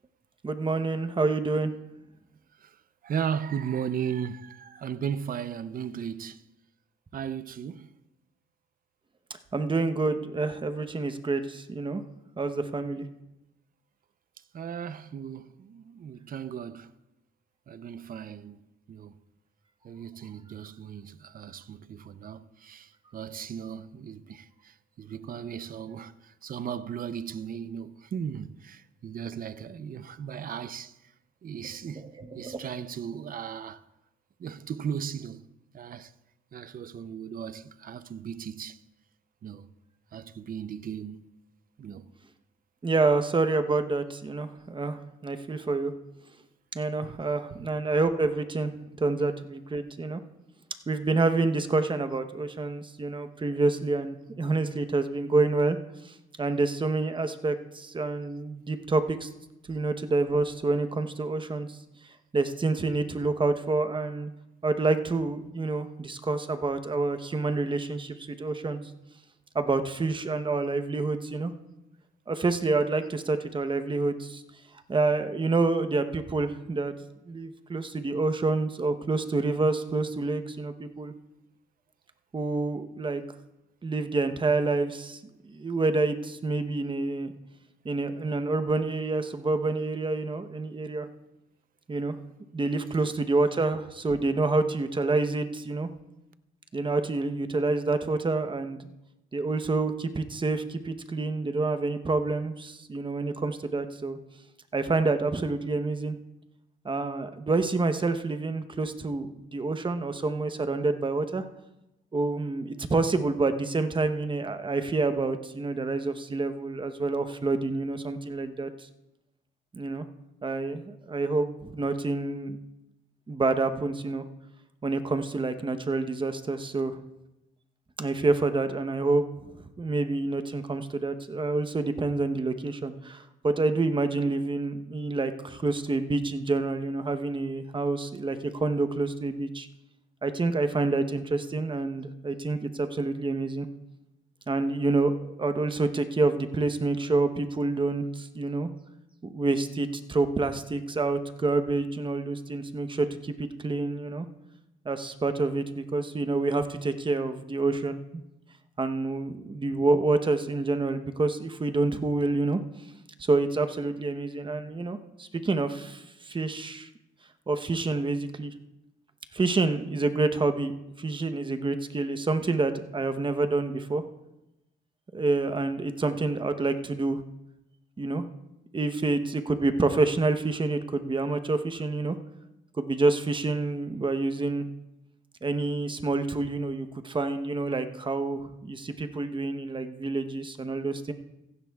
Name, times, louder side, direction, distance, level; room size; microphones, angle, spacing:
voice 1, 0.4-1.7 9.5-12.0 12.4-13.0 32.2-32.6 42.8-45.9 46.7-50.2 50.9-55.8 56.0-59.3 59.7-61.8 62.3-64.3 64.6-68.8 69.5-71.5 72.3-74.4 74.9-76.9 77.3-81.1 82.3-83.2 83.8-87.3 87.8-91.1 91.9-92.2 92.5-95.9 96.7-98.8 99.3-104.2 104.7-106.2 106.8-111.4 112.1-118.7 119.7-120.1 120.4-122.6 123.3-124.2 124.8-127.0 128.0-129.2 129.8-139.7 140.2-143.7 144.5-148.7 149.2-154.3 154.8-158.2 158.8-162.6 163.2-166.9 167.5-168.5 169.3-170.7 171.0-174.0 175.1-177.2 178.0-178.2 178.7-182.2 182.8-184.7 185.4-191.1, right 3 dB, 25° right, 0.9 m, -28 dB
voice 2, 2.5-6.4 7.1-7.9 14.5-16.9 17.7-18.6 18.9-19.2 19.8-31.0 31.4-33.8 34.4-35.5 35.7-36.1 36.5-38.8 39.4-39.7 40.1-41.4 41.8-42.1 47.0-47.2 93.0-93.1, right 8 dB, 45° right, 0.6 m, -36 dB
16.5 x 15.0 x 2.4 m
cardioid pair, 90°, 20 cm